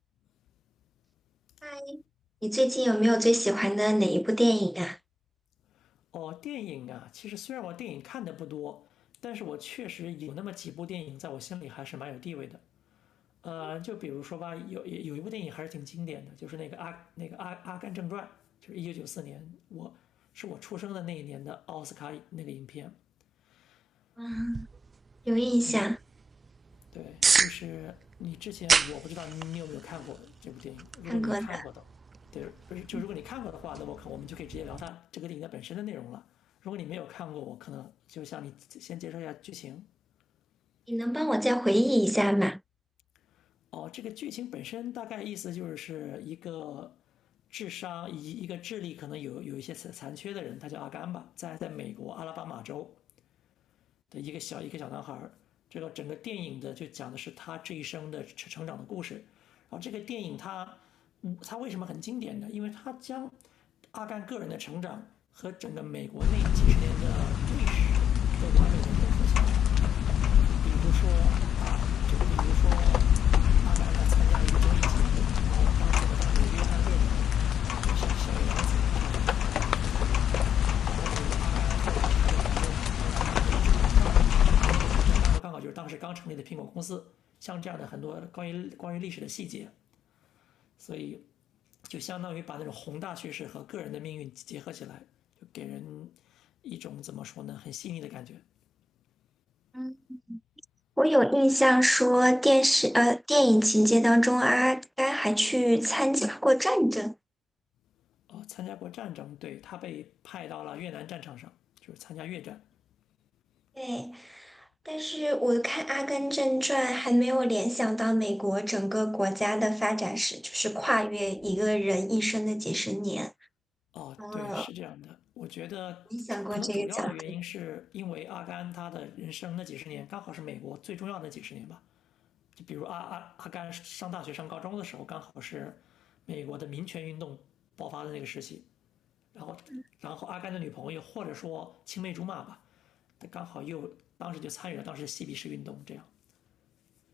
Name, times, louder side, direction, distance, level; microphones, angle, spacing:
voice 1, 1.6-2.0 2.4-5.0 24.2-24.7 25.3-26.0 31.1-31.6 32.9-33.0 40.9-42.6 99.7-100.4 101.0-107.1 113.8-114.6 114.9-123.3 124.2-124.7 126.1-127.1 139.7-139.8, equal, ahead, 4.0 m, -26 dB
voice 2, 5.7-23.0 23.4-24.0 25.7-25.9 26.9-31.9 32.3-39.9 43.3-47.2 47.5-53.0 54.1-55.5 55.7-73.4 73.6-89.8 90.2-91.3 91.8-95.1 95.4-98.5 108.3-112.7 123.9-132.0 132.6-137.5 137.8-138.7 139.3-139.7 140.0-146.1, left 13 dB, 85° left, 3.1 m, -41 dB
sound 1, 24.3-34.9, right 4 dB, 35° right, 1.8 m, -33 dB
sound 2, 66.2-85.4, left 9 dB, 65° left, 2.0 m, -24 dB
cardioid pair, 90°, 0 cm